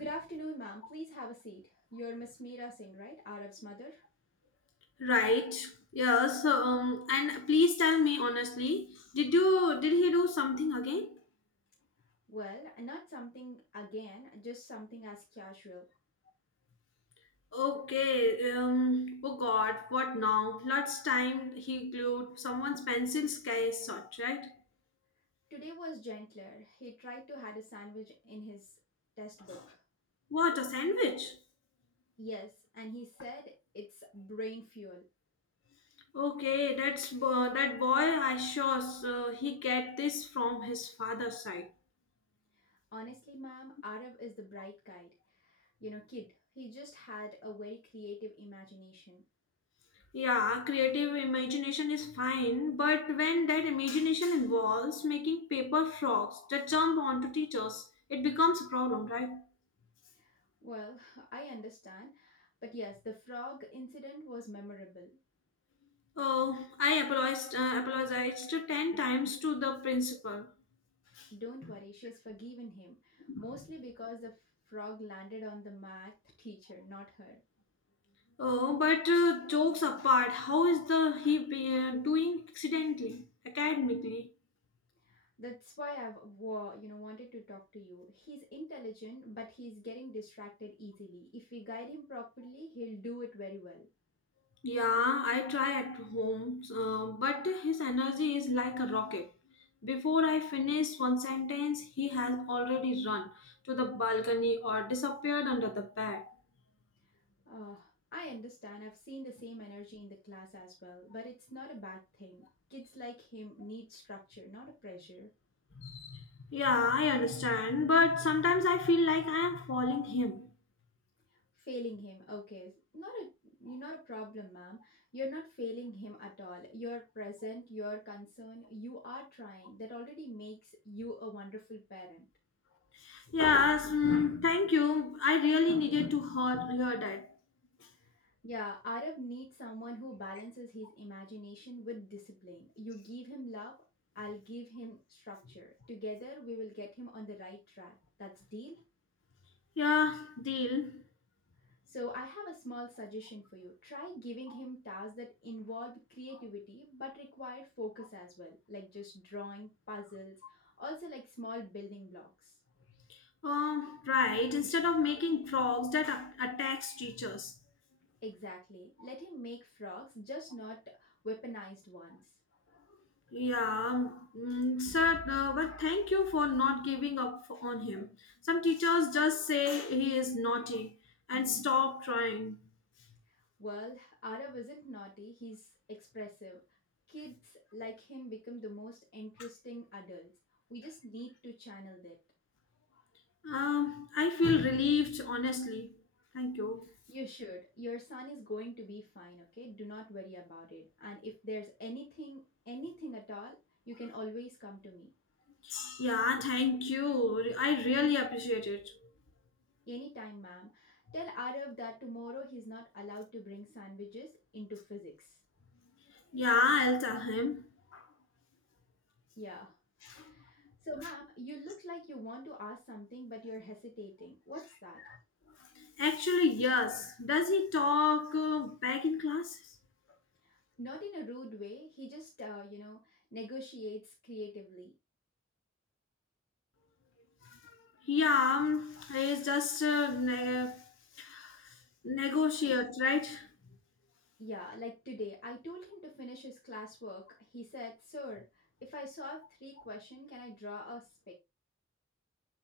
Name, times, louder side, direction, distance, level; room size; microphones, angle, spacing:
voice 1, 0.0-4.0 12.3-15.8 25.5-28.7 29.2-29.8 32.2-35.0 42.6-45.1 45.4-49.2 60.2-60.3 60.6-65.1 71.3-74.4 74.7-76.1 76.4-77.4 85.1-93.9 107.5-112.4 112.7-115.3 121.6-123.3 123.6-132.2 138.0-143.8 144.2-147.9 148.2-148.8 151.9-162.5 168.2-172.2 183.6-186.6 187.1-190.3 190.7-192.2 197.1-203.6 203.9-205.1 209.9-215.3 219.4-219.7 220.0-225.1 230.4-234.9 242.4-242.6 244.4-247.2 247.5-251.3, left 1 dB, 55° left, 1.8 m, -44 dB
voice 2, 5.0-11.2 17.5-24.5 30.3-31.4 36.1-41.7 50.1-57.8 58.1-59.4 66.2-70.5 71.2-71.3 73.3-73.4 78.4-84.3 94.6-99.3 99.8-106.3 115.8-120.5 133.0-137.3 149.8-151.0 163.4-167.5 173.3-178.1 178.4-180.9 181.3-182.6 193.4-196.0 196.3-196.9 205.6-208.9 216.3-217.6 217.9-218.1 220.0-220.3 225.1-225.2 225.8-229.7 237.5-237.6 238.0-240.8 241.2-241.7 242.0-243.5, left 4 dB, 85° left, 0.9 m, -30 dB
11.5 x 4.3 x 2.2 m
head